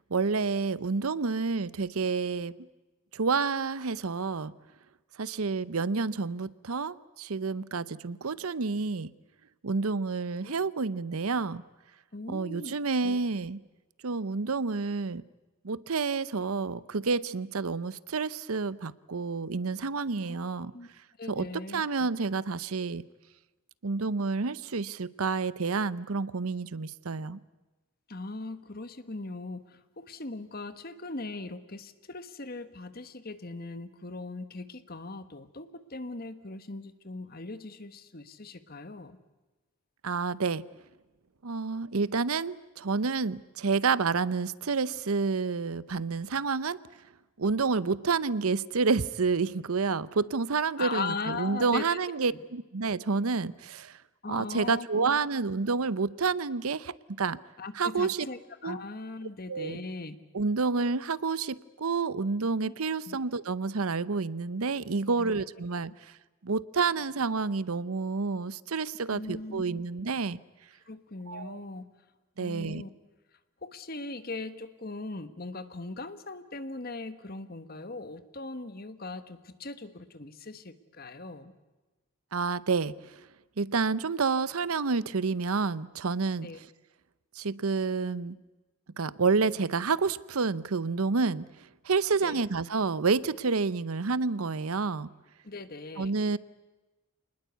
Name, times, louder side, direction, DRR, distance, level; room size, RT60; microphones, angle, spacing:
voice 1, 0.1-2.5 3.1-4.5 5.2-9.1 9.6-11.6 12.3-13.6 14.0-15.2 15.6-20.7 21.3-23.0 23.8-27.4 40.0-40.6 41.4-46.8 47.4-54.0 54.3-57.4 57.7-58.3 58.6-58.8 59.5-59.8 60.3-65.9 66.4-70.4 71.3-71.6 72.4-72.8 82.3-82.9 83.6-86.5 87.4-88.3 89.0-91.5 91.8-95.1 96.0-96.4, right 4 dB, 80° right, 18 dB, 0.8 m, -29 dB
voice 2, 12.1-12.7 13.0-13.2 20.3-20.4 20.7-20.9 21.2-22.1 28.1-39.2 50.8-51.8 52.3-52.4 54.2-55.1 57.6-60.2 62.6-62.7 63.1-63.2 65.1-65.3 69.1-69.6 70.9-71.9 72.4-72.9 73.6-81.5 86.4-86.6 92.2-92.4 95.4-96.1, left 3 dB, 45° left, 11 dB, 1.4 m, -39 dB
26.5 x 20.0 x 8.2 m, 1.2 s
head